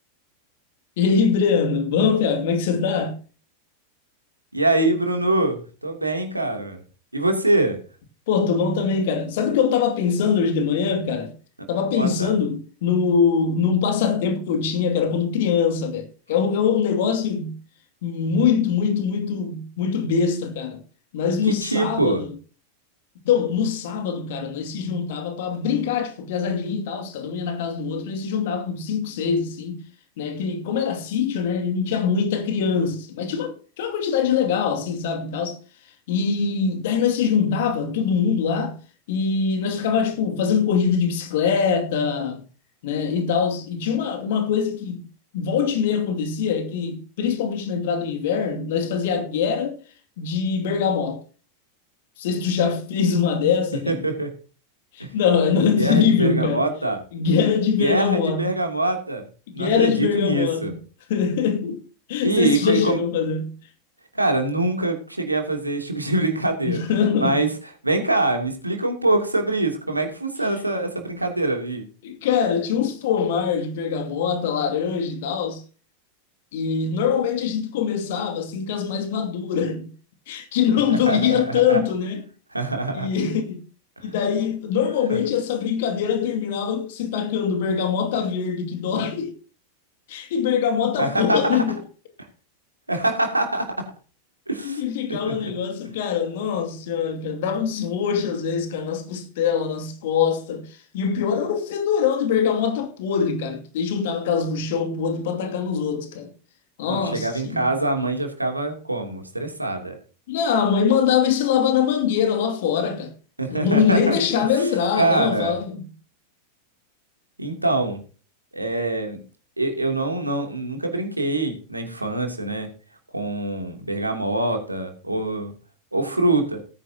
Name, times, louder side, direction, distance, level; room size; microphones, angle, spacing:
voice 1, 1.0-3.2 8.3-11.3 11.7-17.5 18.0-20.8 21.1-22.3 23.2-29.8 30.2-35.6 36.1-38.8 39.1-42.4 42.8-45.1 45.3-49.8 50.2-51.2 52.2-54.0 54.9-56.7 57.1-58.5 59.5-60.7 61.1-61.8 62.1-63.5 66.6-67.4 72.0-75.6 76.5-79.9 80.3-82.2 82.9-83.6 84.0-89.3 90.1-91.8 94.6-106.3 106.8-107.7 110.3-113.1 113.5-115.8, left 6 dB, 55° left, 2.5 m, -23 dB
voice 2, 4.5-6.8 7.1-7.8 12.0-12.3 21.5-22.2 53.9-54.3 55.0-55.1 55.8-57.0 57.8-59.3 59.5-60.7 62.2-63.0 64.1-66.8 67.2-67.5 67.8-71.9 80.9-81.8 82.5-83.1 84.0-84.1 85.1-85.2 91.0-91.6 92.9-93.9 94.5-94.8 95.1-95.5 106.9-110.0 113.4-114.2 114.6-114.7 115.0-115.5 117.4-118.0 118.5-119.2 119.6-122.7 123.1-125.5 125.9-126.6, right 2 dB, 85° right, 2.9 m, -24 dB
18.5 x 9.9 x 2.9 m
figure-of-eight pair, 90°, 0 cm